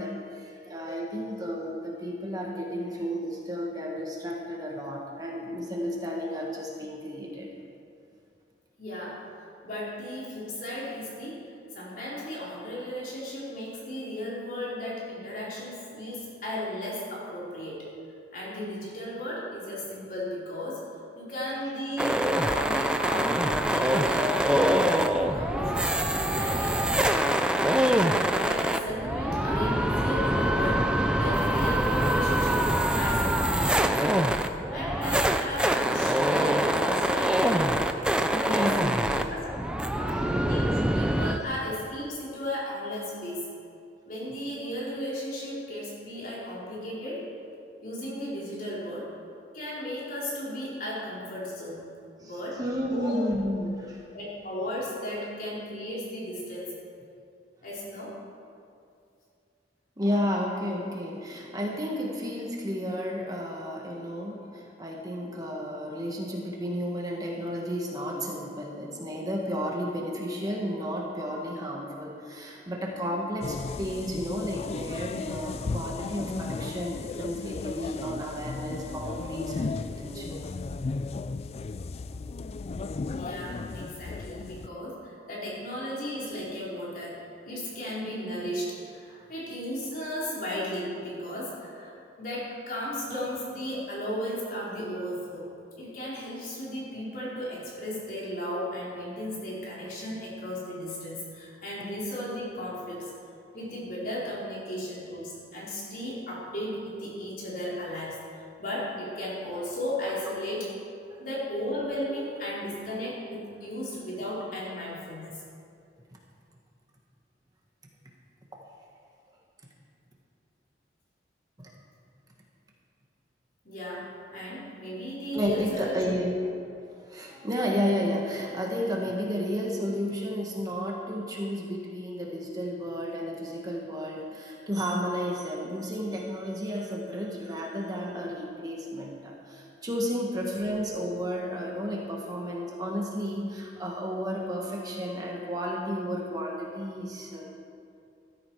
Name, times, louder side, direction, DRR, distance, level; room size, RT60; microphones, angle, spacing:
voice 1, 0.0-7.5 38.3-39.3 52.2-52.3 52.6-54.0 60.0-80.6 89.1-89.2 121.6-121.7 125.3-126.4 126.6-147.5, equal, 20° right, -1 dB, 1.7 m, -32 dB
voice 2, 8.8-9.3 9.6-17.9 18.3-20.9 21.2-27.4 27.8-34.0 34.7-38.1 38.4-38.8 39.3-39.5 40.0-43.4 44.0-47.3 47.8-49.1 49.5-51.9 52.2-52.6 52.9-53.2 54.1-56.7 57.6-58.2 83.1-103.1 103.5-108.2 108.6-110.7 111.2-115.4 123.6-126.0, left 1 dB, 55° left, -6 dB, 4.3 m, -35 dB
sound 1, 22.0-41.4, right 1 dB, 5° right, 0.6 m, -25 dB
sound 2, 73.4-84.7, left 4 dB, 35° left, 0.3 m, -35 dB
15.0 x 12.5 x 4.9 m, 2.4 s
head